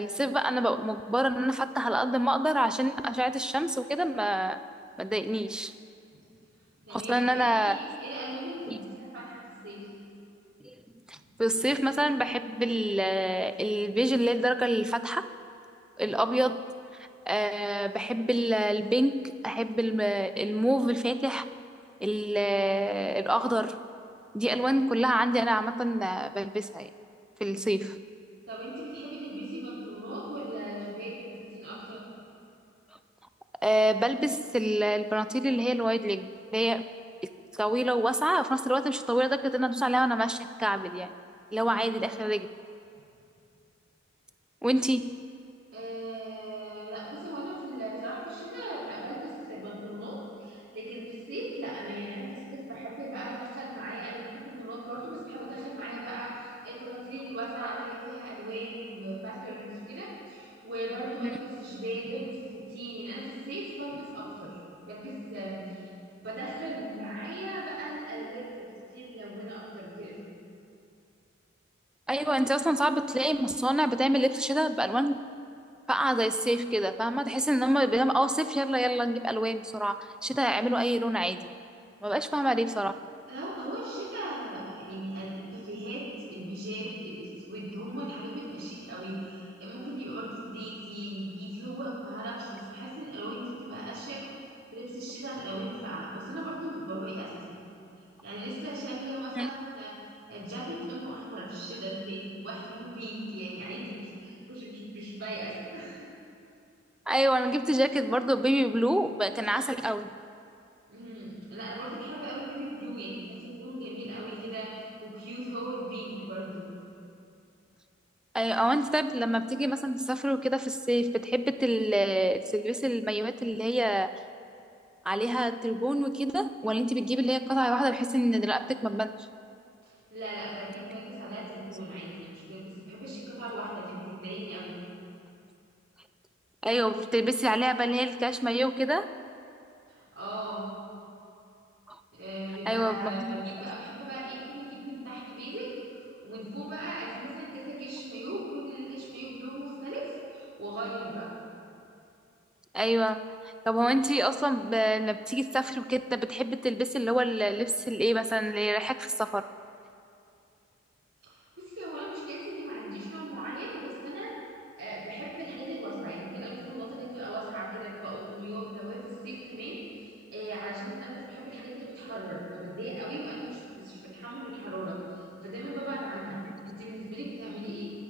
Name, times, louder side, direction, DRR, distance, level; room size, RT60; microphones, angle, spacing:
voice 1, 0.0-4.6 5.0-5.7 6.9-7.8 8.7-8.8 10.6-10.7 11.1-15.2 16.0-16.6 17.3-21.5 22.0-23.8 24.3-26.9 27.4-28.0 33.6-36.9 37.5-41.1 41.5-42.5 44.6-45.2 61.2-61.3 72.1-75.2 75.9-81.5 82.0-82.9 99.4-99.5 107.1-110.1 118.3-124.1 125.1-129.1 136.6-139.1 141.9-142.0 142.7-143.4 152.7-159.5, right 1 dB, 5° right, 10 dB, 0.3 m, -27 dB
voice 2, 6.8-9.8 28.5-32.0 41.6-41.9 45.7-64.6 64.9-65.9 66.2-68.5 68.9-70.2 83.3-94.2 94.7-97.5 98.2-99.9 100.3-106.1 110.9-116.6 129.8-134.7 139.9-140.6 142.1-145.7 146.2-151.3 161.2-164.3 164.8-177.9, right 1 dB, 75° right, -12 dB, 3.6 m, -38 dB
23.0 x 9.6 x 4.3 m, 2.6 s
head